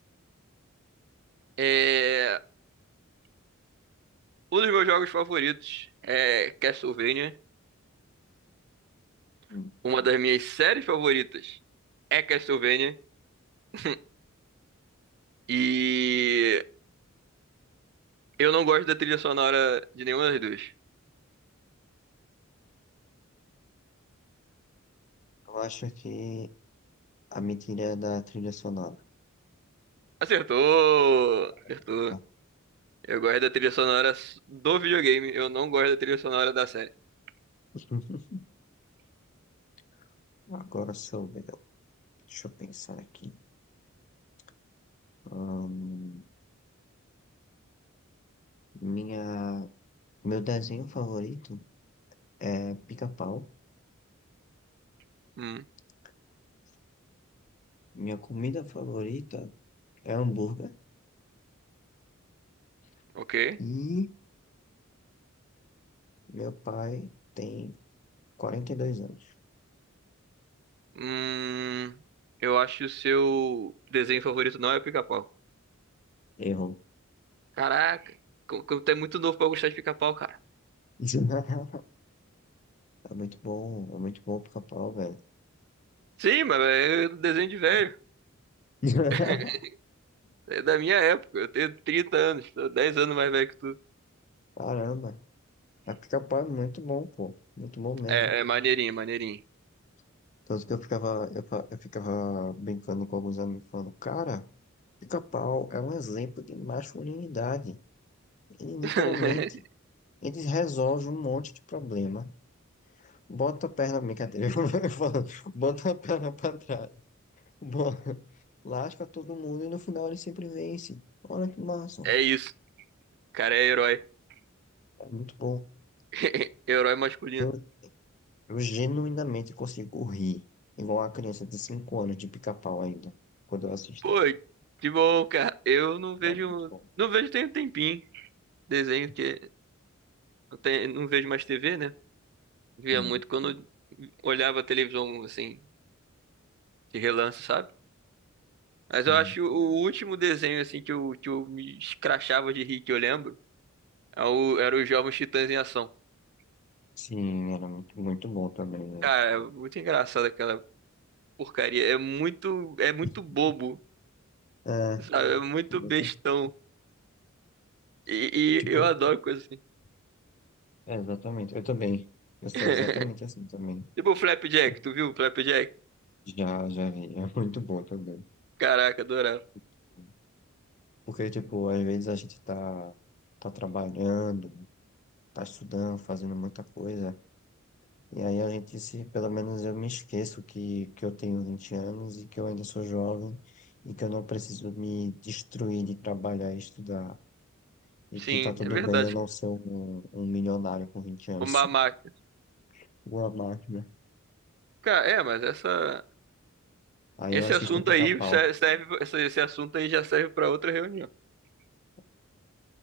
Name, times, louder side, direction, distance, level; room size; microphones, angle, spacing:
voice 1, 1.6-2.4 4.5-7.3 9.8-11.6 12.1-13.0 13.7-14.0 15.5-16.6 18.4-20.7 30.2-32.1 33.1-36.9 55.4-55.6 63.2-63.6 71.0-71.9 72.4-75.3 77.6-78.0 78.5-80.4 86.2-88.0 89.1-89.6 90.5-93.7 98.1-99.4 108.8-109.5 122.0-122.5 123.3-124.0 126.1-127.5 134.0-134.4 134.8-136.7 137.0-138.3 138.7-139.4 140.6-141.9 142.8-143.6 144.0-145.6 146.9-147.7 148.9-153.3 154.2-155.9 159.0-160.6 161.4-163.8 165.1-166.5 168.1-169.4 172.5-173.1 174.0-175.7 178.6-179.4 198.2-199.2 201.4-201.9 204.8-206.0 207.3-211.1, right 8 dB, 50° right, 0.3 m, -26 dB
voice 2, 25.5-26.5 27.3-29.0 32.1-32.2 37.7-38.4 40.5-41.6 42.3-43.4 45.3-46.2 48.7-49.7 50.2-51.6 52.4-53.5 57.9-59.5 60.0-60.8 63.6-64.1 66.3-67.1 67.4-67.8 68.4-69.2 76.4-76.8 81.0-81.8 83.0-85.2 88.8-89.5 94.6-95.2 95.9-98.4 100.5-104.5 105.0-107.8 108.6-109.4 110.2-112.3 113.0-116.9 117.6-118.3 118.6-122.1 125.0-125.7 127.4-127.6 128.5-130.4 130.8-133.1 133.5-134.0 136.2-136.8 142.9-143.2 149.1-149.3 157.0-159.1 164.6-165.1 165.7-166.1 168.6-168.9 170.9-172.0 172.4-173.8 174.7-174.8 176.3-178.2 180.0-180.1 181.1-182.9 183.4-184.7 185.3-187.1 188.1-197.2 198.1-201.6 202.7-203.9 207.2-208.4, left 4 dB, 35° left, 0.4 m, -33 dB
10.5 x 3.5 x 6.0 m
head